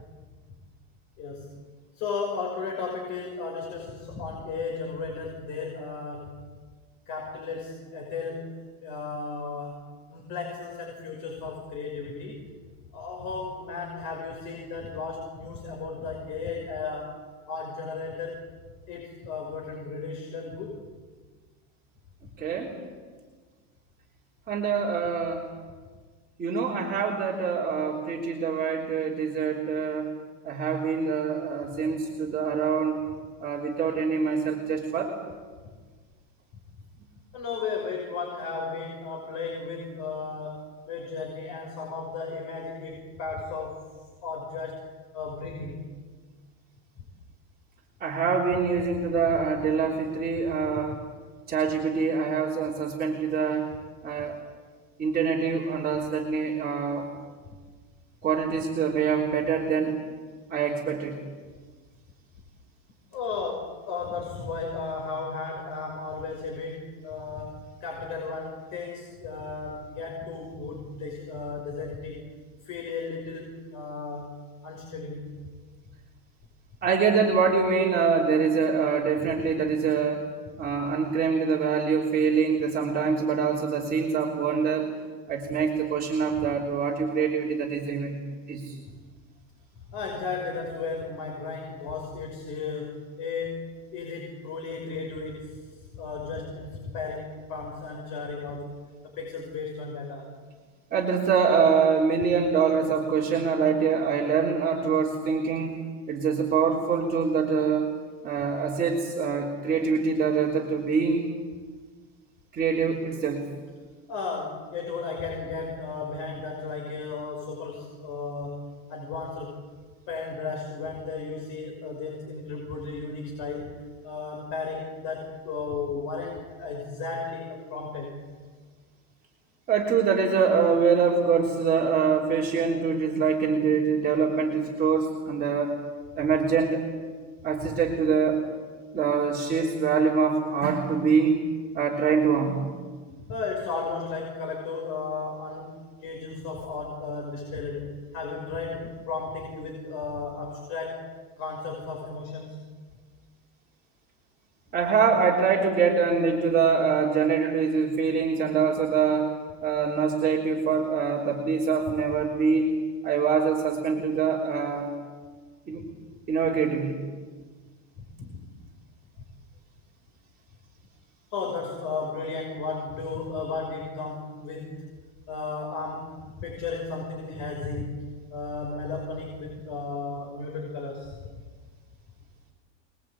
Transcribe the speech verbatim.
Yes. So uh, today topic is uh, discussions on A I generators, their uh, capitalists, their uh, implications and futures of creativity. Uh, how Matt, have you seen that last news about the A I uh, art generator? It's uh, gotten ridiculous good. Okay. And uh, uh, you know, I have that uh, uh, pretty the white uh, desert. Uh, I have been uh, uh, seems to the around uh, without any myself just for. No way, wait, what have been uh, playing with uh, with journey and some of the imaginary parts of are just uh, bringing. I have been using to the uh, Delphi three uh, ChatGPT. I have uh, suspended the uh, internet and also that uh, quality is uh, way better than I expected. Oh, uh, that's why uh, how had um, always been uh, capital one takes uh, get too good, this, uh, doesn't it feel a little uh, unsteady? I get that what you mean. Uh, there is a uh, definitely that is a uh, unclaimed the value feeling the sometimes, but also the scenes of wonder. It makes the question of that what your creativity that is even is. Uh, exactly, that's where my brain was. It's uh, a, is it truly creative? It's uh, just inspiring prompts and sharing out uh, pixels based on data. Uh, there's a uh, million dollars of question and idea I learn uh, towards thinking. It's just a powerful tool that uh, uh, assets uh, creativity that, that being creative itself. Uh, a tool I can get uh, behind that like a uh, super uh, advanced pen brush when they use it, uh, this incredibly unique style uh, pairing that uh, weren't exactly prompted. Uh, true, that is a uh, where of God's uh, uh, fashion to it is like in the the development stores and the emergent assisted to the, the sheer volume of art to being uh, trying to on. Uh, it's almost like collective uh, on cages of art uh, displayed. Have you tried prompting with uh, abstract concepts of emotions? I have I try to get um, into the uh, generative feelings and also the uh, nostalgia for uh, the place of never be. I was uh, suspended the uh, in- innovatively. Oh, that's uh, brilliant. What do uh, what did come with? Uh, I'm picturing something hazy, uh, melancholic with uh, muted colors.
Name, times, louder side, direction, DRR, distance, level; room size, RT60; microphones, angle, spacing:
voice 1, 1.2-1.5 1.9-6.4 7.1-8.6 8.8-12.4 12.9-17.2 17.5-18.4 18.9-20.8 37.3-43.8 44.2-44.9 45.1-45.9 50.6-51.0 63.1-72.2 72.6-74.4 74.6-75.4 79.3-79.4 89.9-95.6 95.9-98.7 99.0-100.3 114.1-119.5 120.1-123.8 124.0-128.1 136.2-136.3 137.6-137.7 143.3-151.1 151.4-152.6 168.2-168.4 171.3-174.8 175.3-178.0 178.3-181.2, left 4 dB, 50° left, 0 dB, 6.1 m, -34 dB
voice 2, 22.4-22.7 24.5-25.5 26.4-30.1 30.4-33.0 33.4-35.1 48.0-51.0 51.5-53.7 54.0-54.4 55.0-57.1 58.2-60.0 60.5-61.2 76.8-80.2 80.6-84.9 85.3-88.2 88.5-88.8 100.9-105.8 106.1-107.9 108.2-111.2 112.5-113.4 129.7-135.8 136.1-136.8 137.4-138.4 138.9-141.4 141.7-142.6 154.7-159.3 159.6-162.8 163.0-164.9 165.7-165.8 166.3-167.0, right 6 dB, 25° right, -3 dB, 3.5 m, -24 dB
26.5 x 22.0 x 8.5 m, 1.5 s
supercardioid pair, 145°, 38 cm